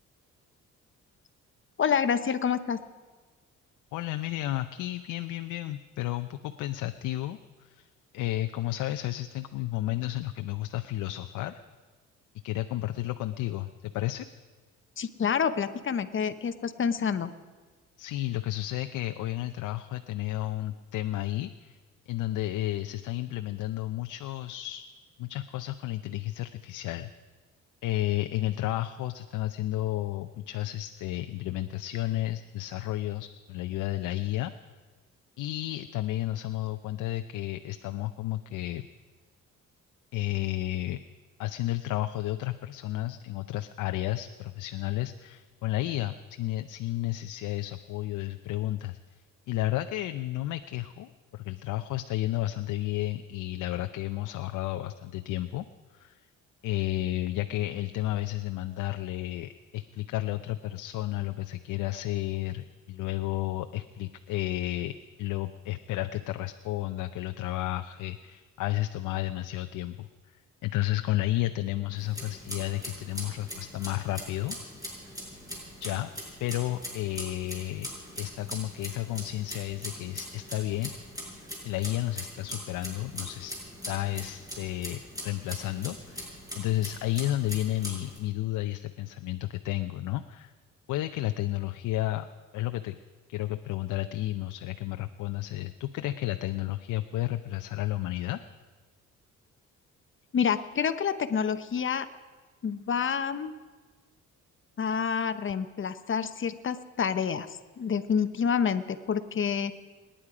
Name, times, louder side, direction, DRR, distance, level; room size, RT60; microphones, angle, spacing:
voice 1, 1.8-2.8 15.0-17.3 100.3-102.1 102.6-103.5 104.8-109.7, left 7 dB, 40° left, 11 dB, 0.9 m, -28 dB
voice 2, 3.9-11.6 12.4-14.3 18.0-21.8 22.1-24.9 25.2-27.1 27.8-34.5 35.4-38.8 40.1-41.0 41.4-49.0 49.5-55.6 55.9-56.2 56.6-64.9 65.2-70.1 70.6-74.6 75.8-76.1 76.4-77.9 78.2-80.9 81.6-83.6 83.9-90.5 90.9-92.3 92.5-93.0 93.3-98.4, left 15 dB, 85° left, 8 dB, 0.6 m, -32 dB
sound 1, 72.0-88.2, equal, 10° right, 5.6 m, -41 dB
26.5 x 10.0 x 4.9 m, 1.4 s
cardioid pair, 90°, 30 cm